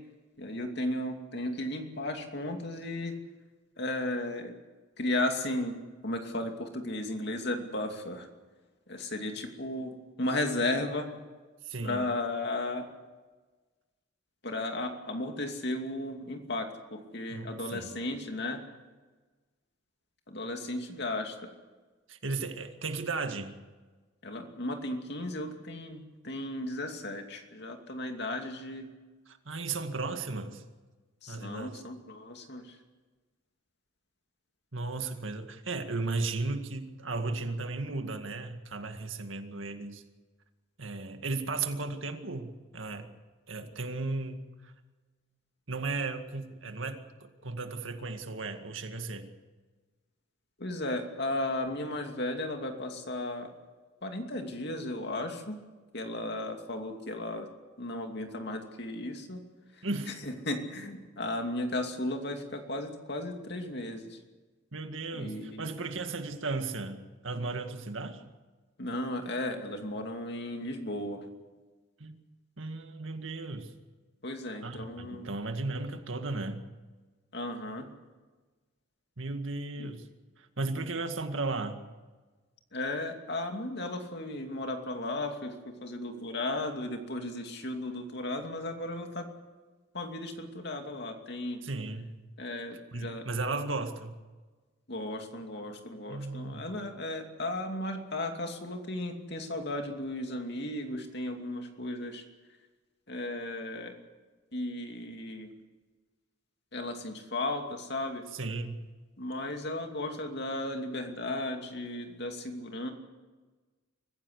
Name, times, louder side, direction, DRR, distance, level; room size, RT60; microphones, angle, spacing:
voice 1, 0.4-3.2 3.8-4.5 5.0-5.7 6.0-8.3 8.9-11.1 11.8-12.9 14.4-18.6 20.3-21.5 24.2-28.9 31.2-32.7 50.6-53.5 54.0-55.6 55.9-57.5 57.8-59.4 60.2-64.2 65.1-65.7 68.8-71.2 74.2-75.3 77.3-77.9 79.8-79.9 82.7-89.3 89.9-91.6 92.4-93.3 94.9-102.2 103.1-103.9 104.5-105.5 106.7-108.2 109.2-112.9, left 1 dB, 55° left, 4 dB, 2.6 m, -35 dB
voice 2, 11.6-12.1 17.3-18.0 22.1-23.6 29.3-30.6 31.3-31.8 34.7-40.0 40.8-43.1 43.5-44.7 45.7-49.3 59.8-60.1 64.7-68.2 72.0-72.2 72.6-73.7 74.5-76.6 79.2-80.1 80.4-81.8 91.6-92.2 92.9-94.2 96.1-96.7 108.3-108.8, right 3 dB, 70° right, 6 dB, 2.0 m, -35 dB
24.0 x 15.5 x 8.2 m, 1.3 s
head